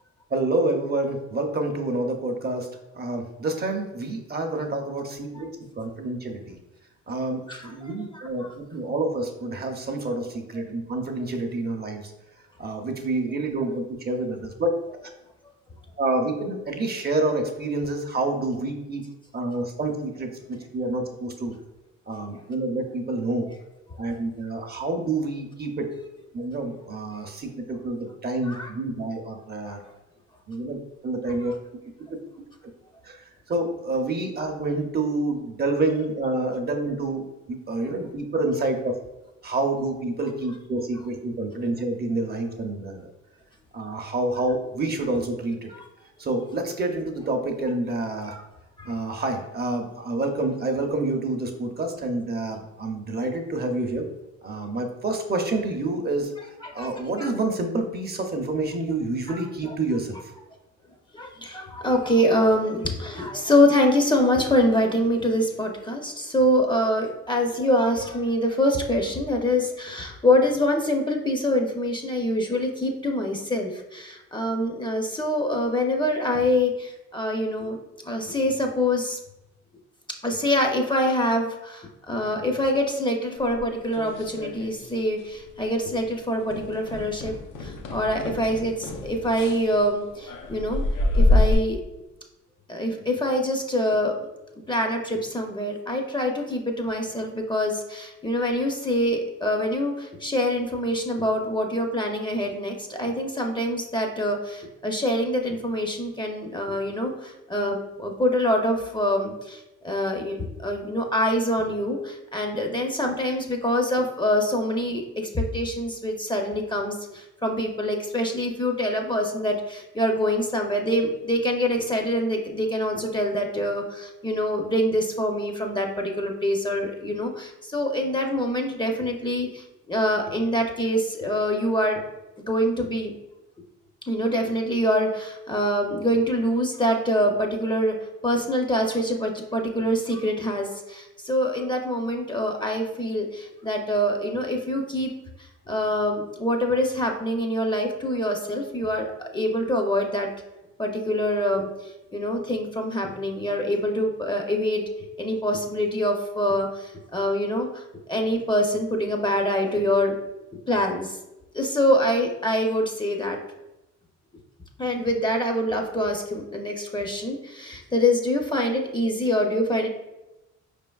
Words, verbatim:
Hello, everyone. Welcome to another podcast. Um, this time, we are going to talk about secrets and confidentiality. Um, we, uh, I think all of us would have some sort of secret and confidentiality in our lives, uh, which we really don't want to share with others. But uh, we can at least share our experiences. How do we keep uh, some secrets which we are not supposed to, um, you know, let people know, and uh, how do we keep it, you know, uh, secretive till the time we die or uh, you know, till the time we are keep it secretive. So uh, we are going to delving uh, delve into uh, you know deeper insight of how do people keep their secrets and confidentiality in their lives, and uh, uh, how how we should also treat it. So let's get into the topic. And uh, uh, hi, uh, I welcome I welcome you to this podcast, and uh, I'm delighted to have you here. Uh, my first question to you is, uh, what is one simple piece of information you usually keep to yourself? Okay, um, so thank you so much for inviting me to this podcast. So, uh, as you asked me the first question, that is, what is one simple piece of information I usually keep to myself? Um, uh, so, uh, whenever I, uh, you know, uh, say, suppose uh, say I, if I have uh, if I get selected for a particular opportunity, say I get selected for a particular fellowship, or if I get if I um, you know if I if, if I just uh, plan a trip somewhere, I try to keep it to myself, because you know when you say uh, when you share information about what you're planning ahead next, I think sometimes that uh, uh, sharing that information can uh, you know uh, put a lot of um, uh, you, uh, you know eyes on you. And then sometimes, because of uh, so many expectations which suddenly comes from people, like especially if you tell a person that you are going somewhere, they they can get excited, and they, they can also tell that uh, you know bring this for me from that particular place, or you know so in that moment, definitely uh, in that case, uh, you are going to be, you know definitely you're uh, going to lose that uh, particular personal touch which a part- particular secret has. So in that moment, uh, I feel that uh, you know if you keep um, whatever is happening in your life to yourself, you are able to avoid that particular uh, you know thing from happening. You are able to uh, evade any possibility of uh, uh, you know any person putting a bad eye to your plans. So i i would say that. And with that, I would love to ask you the next question. That is, do you find it easy, or do you find it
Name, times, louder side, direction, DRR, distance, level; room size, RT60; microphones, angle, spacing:
voice 1, 0.3-2.7 2.9-5.5 5.8-6.6 7.1-12.1 12.6-14.7 16.0-19.0 19.3-21.6 22.1-23.5 24.0-25.9 26.3-29.8 30.5-31.5 33.0-39.0 39.4-43.1 43.7-45.7 46.2-48.3 48.8-54.1 54.4-56.3 56.7-60.3, right 2 dB, 35° right, 3 dB, 0.6 m, -28 dB
voice 2, 7.5-8.5 28.4-28.7 29.7-29.8 31.4-31.5 45.7-45.8 48.3-48.4 48.8-48.9 56.6-57.3 59.3-59.8 61.1-77.8 78.0-79.2 80.2-87.3 87.6-90.8 91.1-91.8 92.7-94.2 94.7-132.0 132.5-133.1 134.1-137.9 138.2-145.1 145.7-150.3 150.8-154.8 155.2-157.8 158.1-160.1 160.7-161.2 161.5-163.4 164.8-169.9, left 1 dB, 15° left, 2 dB, 0.5 m, -25 dB
sound 1, 83.5-84.9 85.2-85.6 85.9-86.1 86.5-91.5, left 2 dB, 80° left, 0.6 m, -26 dB
4.7 x 3.4 x 2.3 m, 0.97 s
cardioid pair, 90°, 30 cm